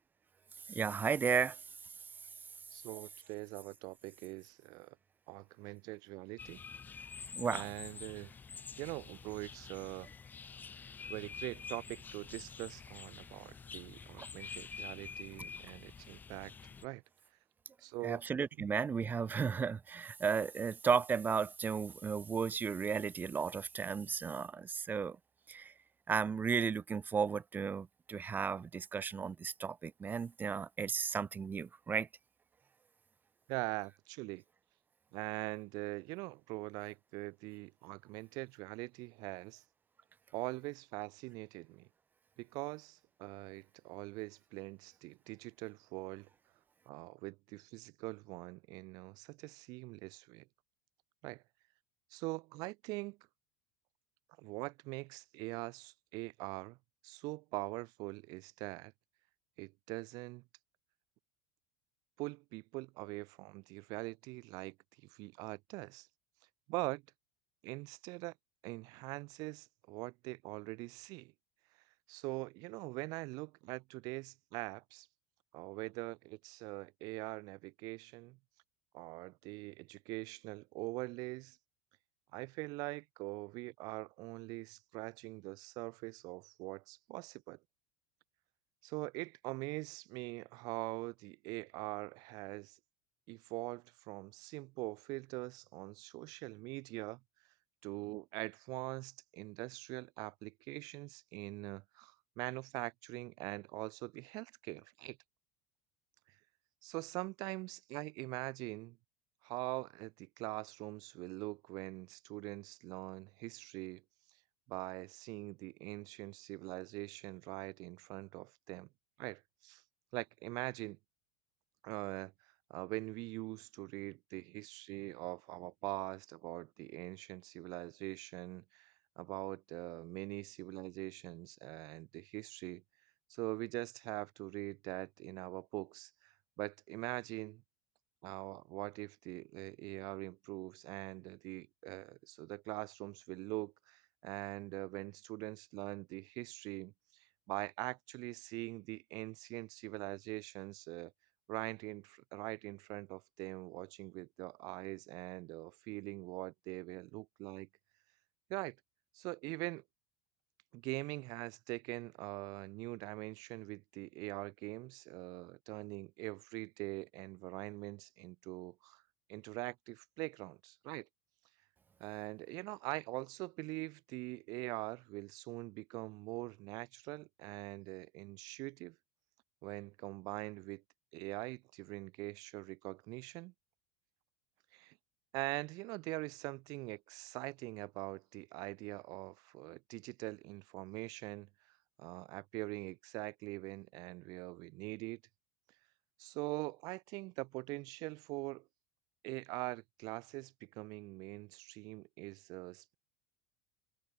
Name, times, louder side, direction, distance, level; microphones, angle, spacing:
voice 1, 0.7-1.6 7.3-7.7 18.0-25.2 25.5-25.7 26.1-32.1, right 6 dB, 25° right, 0.9 m, -34 dB
voice 2, 2.7-5.0 5.3-6.6 7.4-8.3 8.8-10.1 11.1-16.5 16.8-17.0 17.8-18.2 18.6-18.7 33.5-34.4 35.1-39.6 40.3-41.9 42.4-46.3 46.9-50.4 51.2-51.4 52.1-53.2 54.4-56.8 57.0-58.9 59.6-60.4 62.2-64.7 65.1-66.1 66.7-67.0 67.6-68.3 68.6-71.3 72.1-75.1 75.5-78.4 78.9-81.6 82.3-87.6 88.8-92.8 93.3-97.2 97.8-105.2 106.8-109.0 109.4-114.0 114.7-118.9 119.2-119.8 120.1-121.0 121.8-122.3 122.7-132.8 133.3-137.6 138.2-146.9 147.5-151.1 151.5-157.7 158.5-158.8 159.1-159.8 160.7-169.0 169.3-171.1 172.0-178.9 179.6-180.8 181.1-183.5 184.7-184.9 185.3-191.5 192.0-195.2 196.2-198.6 199.2-202.9, right 25 dB, 60° right, 1.2 m, -43 dB
sound 1, 6.4-16.8, left 5 dB, 25° left, 1.8 m, -48 dB
hypercardioid pair, 80°, 7 cm